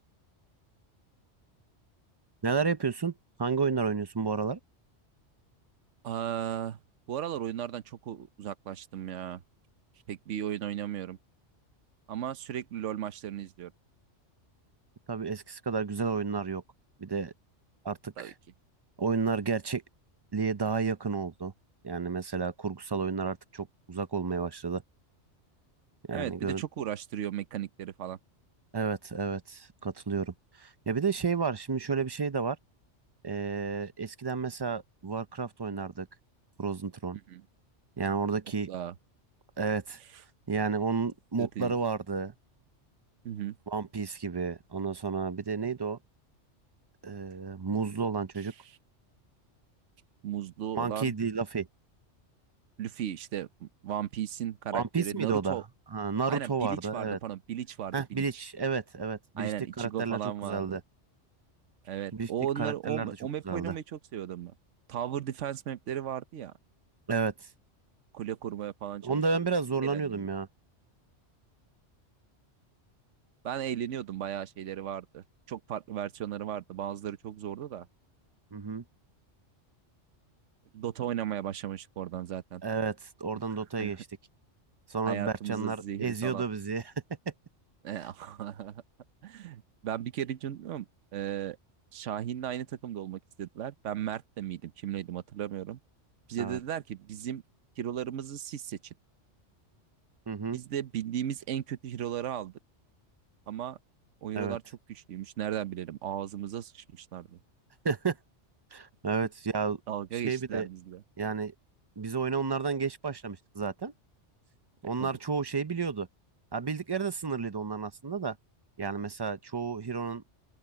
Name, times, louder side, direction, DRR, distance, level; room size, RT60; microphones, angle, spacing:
voice 1, 2.4-4.6 15.1-16.6 17.0-17.3 17.8-18.3 19.0-19.8 20.3-21.5 21.8-24.8 26.1-26.6 28.7-32.6 33.2-36.1 36.6-37.2 38.0-38.7 39.6-40.0 40.5-42.3 43.7-46.0 47.0-48.5 50.8-51.7 54.7-55.6 55.9-57.2 57.9-60.8 62.1-62.3 62.6-63.1 63.5-63.7 67.1-67.5 69.0-70.5 78.5-78.8 82.6-84.1 84.9-86.9 96.4-96.6 100.3-100.6 104.3-104.6 107.8-108.2 108.7-109.8 110.2-110.7 111.2-111.5 112.0-113.9 114.8-116.1 116.5-118.4 118.8-120.2, right 5 dB, 35° right, 0.4 m, -31 dB
voice 2, 6.0-6.8 7.1-9.4 10.1-11.2 12.1-13.7 18.2-18.3 26.1-28.2 37.3-37.4 38.7-38.9 41.4-41.8 43.2-43.6 50.2-51.1 52.8-55.6 56.3-58.4 59.4-60.8 61.8-64.5 64.9-66.5 68.1-69.2 69.8-70.2 73.4-77.9 80.7-82.6 83.8-83.9 85.0-86.4 87.8-88.8 89.2-91.6 91.9-95.8 96.3-97.4 97.8-98.9 100.5-102.5 103.5-103.8 104.2-104.6 104.9-107.4 109.9-111.0 115.0-115.1, right 10 dB, 75° right, 1.2 m, -36 dB
open air
omnidirectional pair, 1.2 m